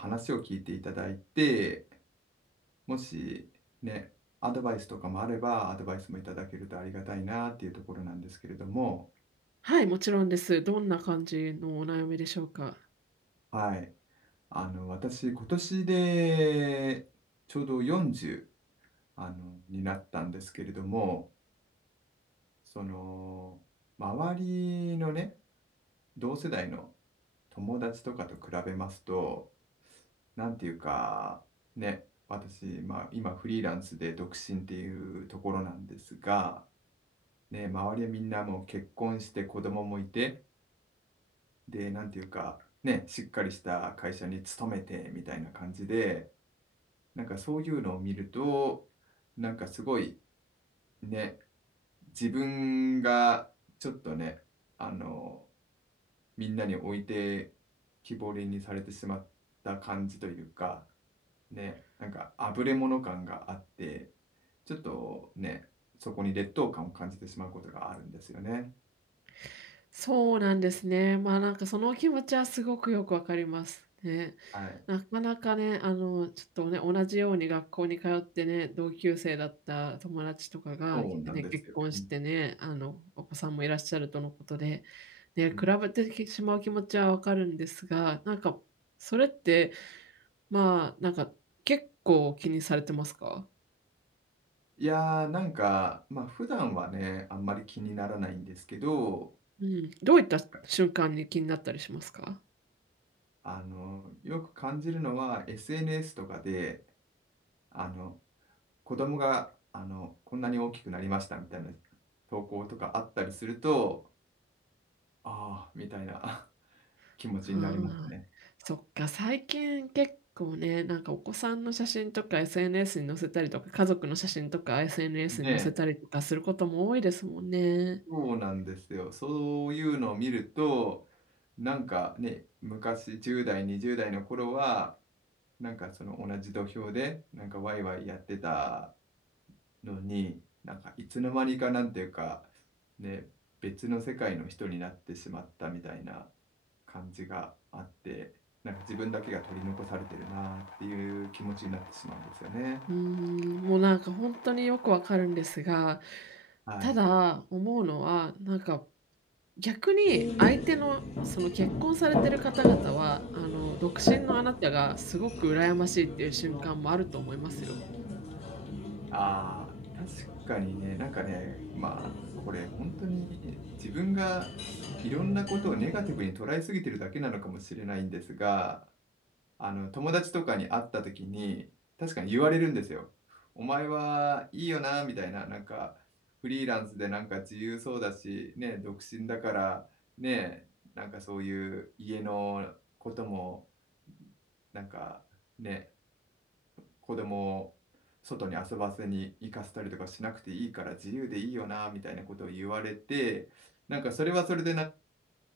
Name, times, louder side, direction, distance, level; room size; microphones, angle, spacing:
voice 1, 0.0-1.8 2.9-3.4 3.8-4.0 4.4-9.0 13.5-13.9 14.5-17.0 17.5-18.4 19.2-21.2 22.7-23.5 24.0-25.3 26.2-26.9 27.5-29.4 30.4-31.4 31.8-32.0 32.3-36.6 37.5-40.3 41.7-42.5 42.8-46.2 47.2-48.8 49.4-50.1 51.0-51.3 52.2-53.5 53.8-54.3 54.8-55.4 56.4-57.4 58.0-59.2 59.6-60.8 61.5-64.0 64.7-65.6 66.0-68.7 74.5-74.8 80.9-81.5 81.9-82.1 85.5-85.6 94.8-99.3 103.4-106.8 107.7-108.1 108.9-109.5 109.7-111.7 112.3-114.0 115.2-116.4 117.2-118.2 125.3-125.7 128.1-131.0 131.6-134.9 135.6-138.9 139.8-140.4 140.6-140.8 141.1-142.4 143.0-143.2 143.6-146.2 146.9-148.2 148.6-152.8 156.7-156.9 164.1-164.2 169.1-169.7 169.9-173.5 173.8-178.8 179.6-181.6 182.0-183.0 183.3-185.9 186.4-189.8 190.2-190.6 191.0-192.7 193.0-193.6 194.2-194.3 194.7-195.2 195.6-195.8 197.1-197.7 198.2-204.8, right 2 dB, 35° right, 0.9 m, -34 dB
voice 2, 9.6-12.7 69.4-73.8 74.0-76.3 76.6-81.4 81.7-88.6 89.0-90.0 90.5-91.3 91.7-93.4 99.6-102.4 117.5-118.1 118.6-128.0 152.9-156.4 156.8-158.8 159.6-167.8, right 4 dB, 60° right, 0.4 m, -30 dB
sound 1, 148.7-155.5, left 2 dB, 80° left, 0.8 m, -48 dB
sound 2, 160.1-176.2, left 2 dB, 35° left, 0.4 m, -34 dB
5.2 x 2.7 x 2.5 m
head